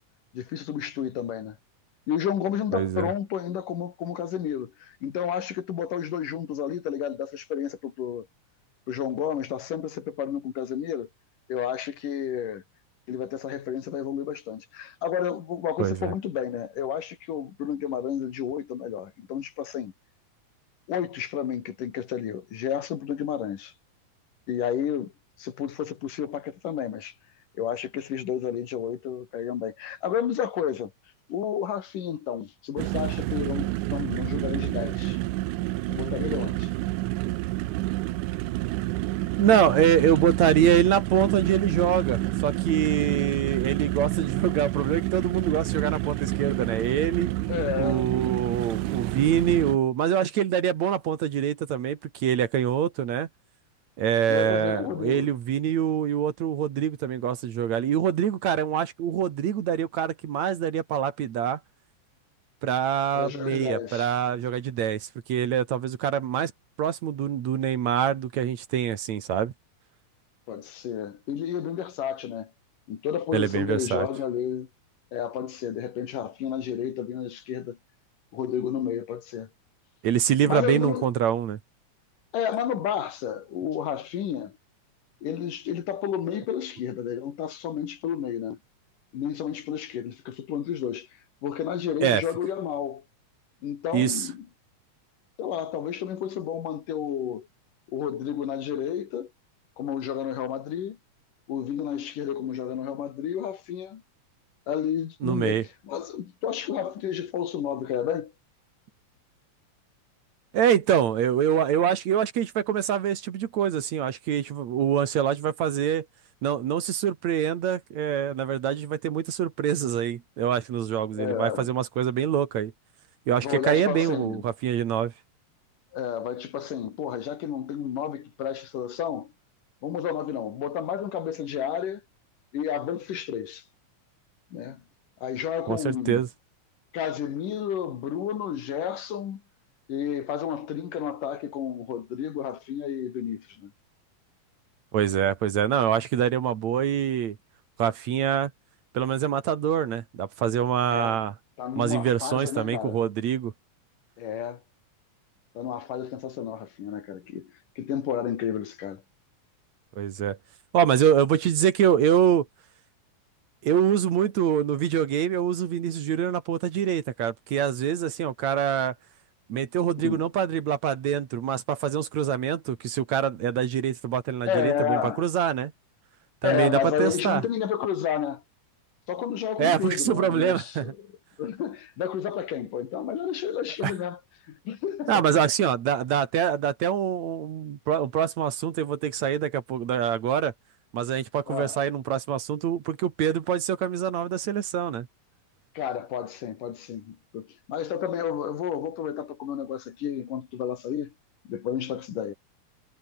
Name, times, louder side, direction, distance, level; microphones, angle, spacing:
voice 1, 0.3-1.6 2.1-8.3 8.9-11.1 11.5-12.6 13.1-19.9 20.9-23.7 24.5-25.1 25.4-27.1 27.6-30.9 31.3-35.2 35.9-36.7 47.5-48.1 54.3-55.3 63.2-64.1 70.5-72.5 72.9-74.7 75.1-77.8 78.3-79.5 80.4-81.1 82.3-84.6 85.2-88.6 89.1-91.1 91.4-93.0 93.6-94.5 95.4-97.5 97.9-99.3 99.8-101.0 101.5-104.0 104.7-108.3 121.1-121.7 123.4-124.5 125.9-129.3 129.8-132.0 132.5-133.6 134.5-134.8 135.2-136.2 136.9-139.4 139.9-143.7 150.8-151.2 151.6-153.0 154.2-154.6 155.6-157.5 157.8-159.0 170.0-170.3 174.4-175.3 176.4-178.4 179.1-181.1 181.4-184.2 184.5-185.3 191.5-191.8 195.8-201.1 201.5-202.3, left 9 dB, 80° left, 3.6 m, -31 dB
voice 2, 2.7-3.1 15.8-16.1 39.4-47.3 47.8-53.3 54.0-61.6 62.6-66.5 66.8-69.5 73.3-74.1 80.0-81.6 92.0-92.2 93.9-94.3 105.2-105.6 110.5-116.1 116.4-122.7 123.3-125.1 135.7-136.3 144.9-147.4 147.8-148.5 148.9-151.3 151.8-153.5 160.0-160.4 160.7-162.5 163.6-168.9 169.5-175.7 176.4-177.4 179.6-180.9 183.8-183.9 185.1-190.5 190.9-195.1, right 9 dB, 60° right, 2.6 m, -25 dB
sound 1, 32.8-49.8, right 18 dB, 80° right, 2.0 m, -29 dB
omnidirectional pair, 3.8 m